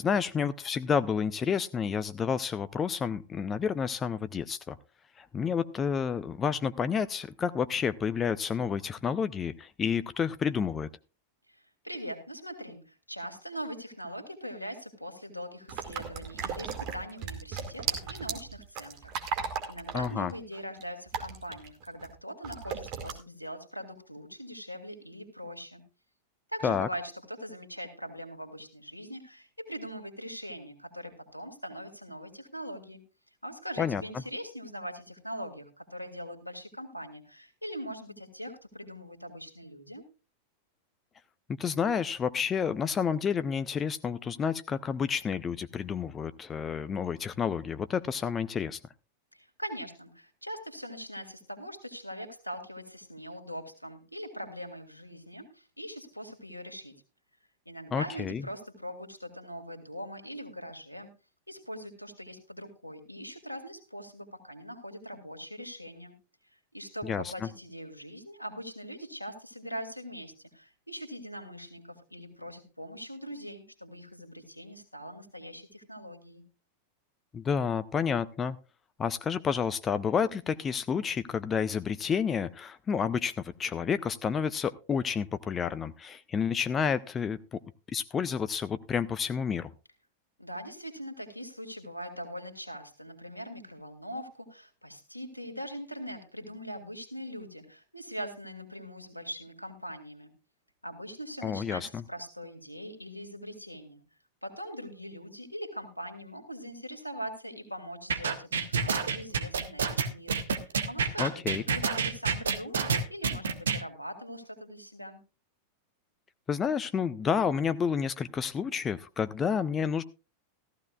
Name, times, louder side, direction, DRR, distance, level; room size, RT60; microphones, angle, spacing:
voice 1, 0.0-4.8 5.2-10.9 19.9-20.3 26.6-26.9 33.8-34.0 41.6-48.8 57.9-58.4 67.0-67.5 77.3-78.6 79.0-87.6 87.9-89.7 101.4-102.0 111.2-111.6 116.5-120.0, left 6 dB, 20° left, 13 dB, 0.5 m, -30 dB
voice 2, 11.5-25.8 26.5-33.0 33.4-40.0 49.3-56.9 57.7-61.1 61.5-66.1 66.7-76.4 90.4-100.3 100.8-104.0 104.4-110.4 110.7-115.2, equal, 90° left, 5 dB, 2.1 m, -41 dB
sound 1, 15.7-22.1 22.4-23.1, right 6 dB, 40° right, 2.2 m, -36 dB
sound 2, 108.1-113.8, right 6 dB, 70° right, 1.2 m, -28 dB
15.0 x 14.5 x 2.4 m, 0.31 s
figure-of-eight pair, 90°, 0 cm